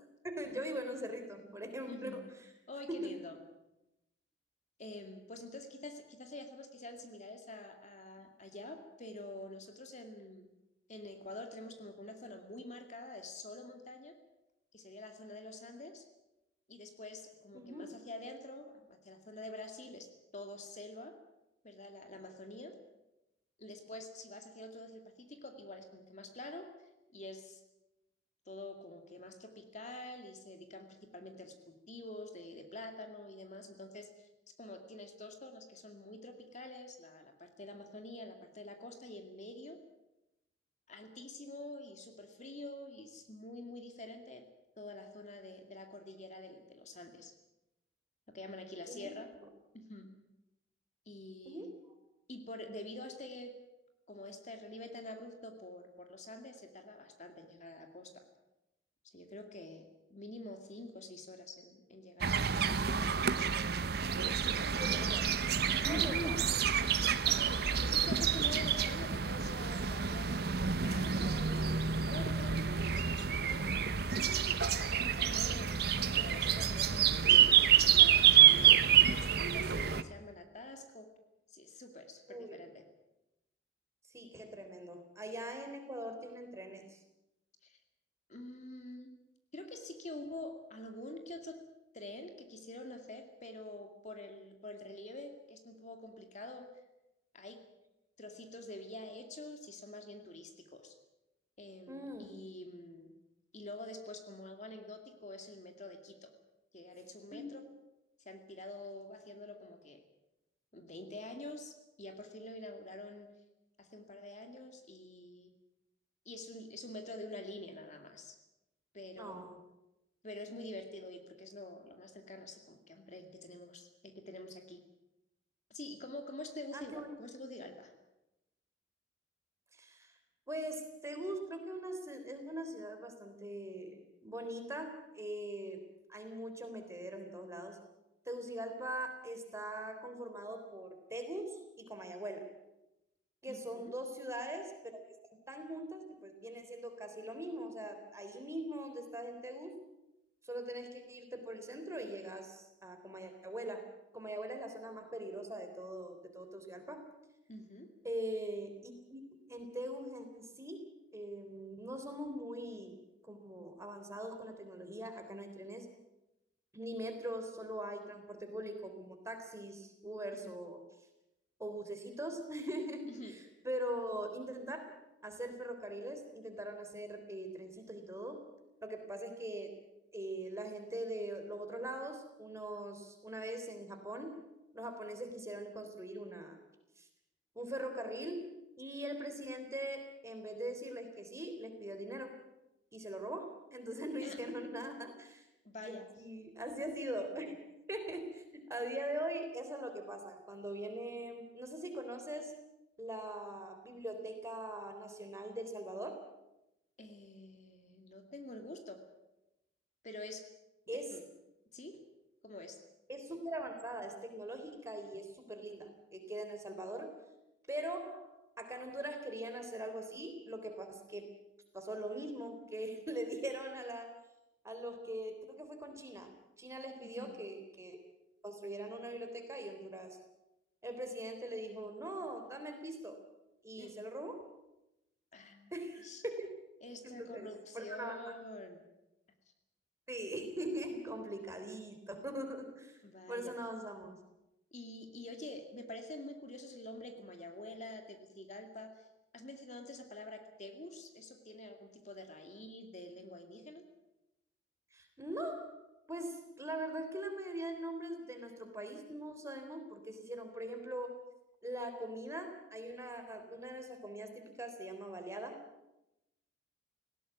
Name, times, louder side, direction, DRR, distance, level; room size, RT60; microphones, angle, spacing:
voice 1, 0.4-2.2 2.9-3.1 17.5-17.9 48.9-49.0 51.5-51.8 64.8-65.3 65.8-66.4 82.3-82.6 84.1-87.0 101.9-102.3 107.3-107.4 119.2-119.6 126.7-127.1 129.7-130.1 130.5-135.8 136.1-137.8 138.3-142.4 143.4-144.9 145.5-149.8 150.4-153.9 154.1-157.0 158.0-159.2 159.5-163.0 163.2-165.9 166.7-170.8 171.6-174.8 175.2-178.4 178.8-179.7 180.1-184.4 184.7-186.6 187.0-187.1 187.6-188.5 188.8-192.3 192.9-195.4 195.8-197.5 197.9-202.6 203.0-206.2 210.9-211.2 213.1-217.1 217.7-218.3 218.6-221.3 221.7-224.2 224.6-226.3 226.6-228.0 228.4-230.2 230.8-233.2 233.6-234.4 235.7-236.5 237.0-238.2 240.1-243.0 243.3-244.2 254.9-255.8 256.1-261.1 261.6-265.6, right 1 dB, 15° right, 5 dB, 3.6 m, -42 dB
voice 2, 1.9-2.3 2.7-3.4 4.8-10.5 10.9-14.2 14.7-16.0 16.7-20.1 20.3-21.2 21.6-22.8 23.6-27.6 28.5-34.3 34.6-39.8 40.9-44.5 44.8-47.3 48.3-49.3 49.7-50.2 51.1-51.7 52.3-53.6 54.1-58.2 59.1-63.2 65.8-66.5 67.6-74.0 74.8-77.5 78.0-78.3 79.1-81.1 81.5-82.8 87.6-87.8 88.3-89.2 89.5-91.7 91.9-96.7 97.3-97.6 98.2-101.0 101.6-103.1 103.5-106.3 106.7-107.6 108.3-110.0 110.7-113.3 113.8-115.5 116.3-118.4 118.9-119.5 120.2-124.8 125.7-127.9 143.5-143.9 157.5-157.9 170.4-170.5 173.1-173.4 194.2-194.4 195.6-196.1 207.0-209.0 210.0-210.5 210.9-211.2 211.7-212.0 212.4-212.8 227.0-227.4 233.8-234.0 235.3-236.2 236.8-238.9 243.0-243.5 244.7-249.1 249.3-253.9, left 1 dB, 40° left, 6 dB, 2.3 m, -47 dB
sound 1, 62.2-80.0, right 9 dB, 60° right, 1.0 m, -28 dB
19.0 x 17.5 x 9.4 m, 0.90 s
head